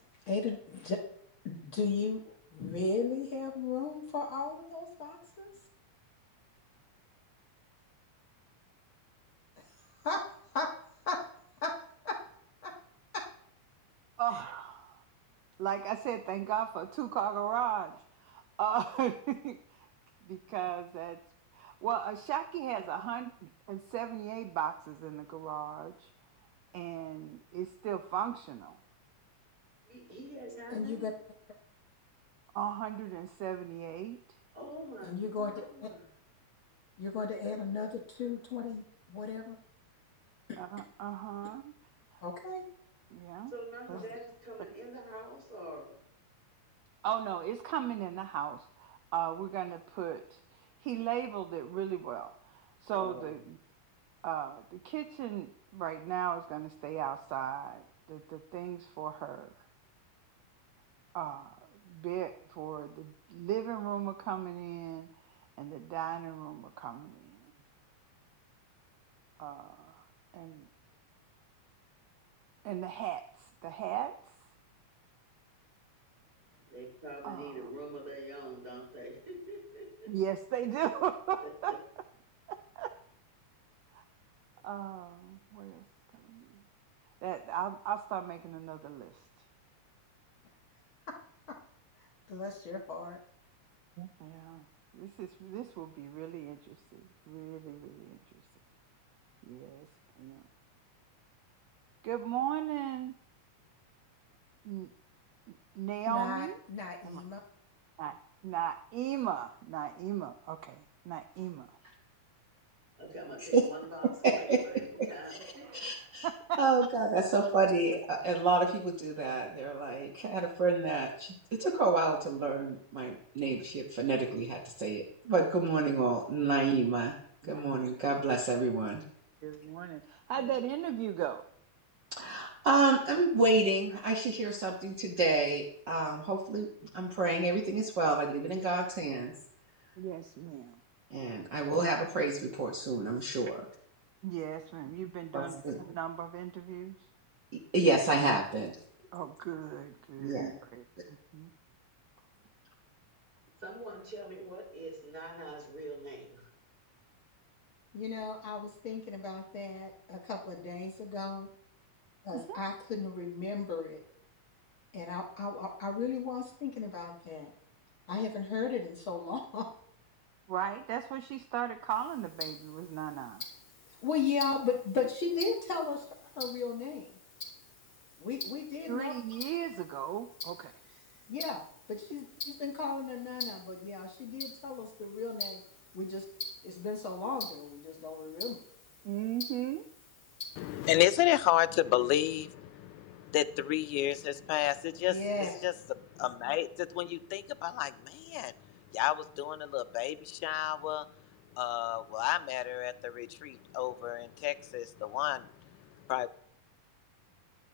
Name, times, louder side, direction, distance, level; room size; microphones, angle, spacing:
voice 1, 0.2-1.0 1.4-5.5 9.6-10.7 11.1-11.2 11.6-11.7 12.0-12.2 12.6-12.7 13.1-13.2 30.7-31.1 35.0-35.9 37.0-39.6 40.5-40.6 42.2-42.6 43.9-44.0 91.1-91.2 92.0-93.2 106.1-107.4 130.4-130.6 157.9-161.5 162.2-164.0 164.9-167.5 168.1-169.7 173.9-177.2 178.2-179.1 181.3-185.6 185.9-186.3 186.6-188.6 195.0-195.5, left 4 dB, 50° left, 1.8 m, -36 dB
voice 2, 14.2-15.0 15.6-19.9 20.3-21.2 21.5-23.3 23.7-26.1 26.7-28.8 32.5-34.2 40.6-41.7 42.1-42.2 43.1-43.5 43.9-44.0 47.0-53.6 54.2-59.5 61.1-67.4 69.4-70.0 70.3-70.7 72.6-74.3 77.2-77.6 80.1-81.7 82.5-82.9 83.9-84.0 84.6-85.8 86.1-86.6 87.2-89.2 94.0-94.7 94.9-98.2 99.5-99.9 100.2-100.4 102.0-103.2 104.6-104.9 105.5-106.5 107.0-107.2 108.0-108.2 108.4-111.8 115.6-115.9 116.2-116.6 127.4-127.7 129.4-131.4 140.0-140.8 144.2-147.0 149.1-151.5 162.3-162.6 170.5-173.4 178.9-181.0 189.0-189.9, right 11 dB, 80° right, 1.5 m, -37 dB
voice 3, 29.9-31.1 34.5-36.0 43.5-45.9 52.9-53.3 76.7-80.1 81.4-81.5 113.0-115.8 153.6-156.5, right 1 dB, 30° right, 5.4 m, -45 dB
voice 4, 115.7-116.3 116.6-127.1 127.5-129.0 132.1-136.7 136.9-139.3 141.1-143.6 145.3-145.8 147.7-148.7 150.2-150.5, right 3 dB, 50° right, 1.5 m, -29 dB
Tick-tock, 171.9-191.0, left 3 dB, 35° left, 2.5 m, -46 dB
voice 5, 190.6-195.1 195.6-195.7 196.0-198.5 198.9-201.1 201.6-205.7 206.0-206.3, left 15 dB, 90° left, 2.1 m, -31 dB
15.0 x 11.5 x 3.0 m
omnidirectional pair, 3.5 m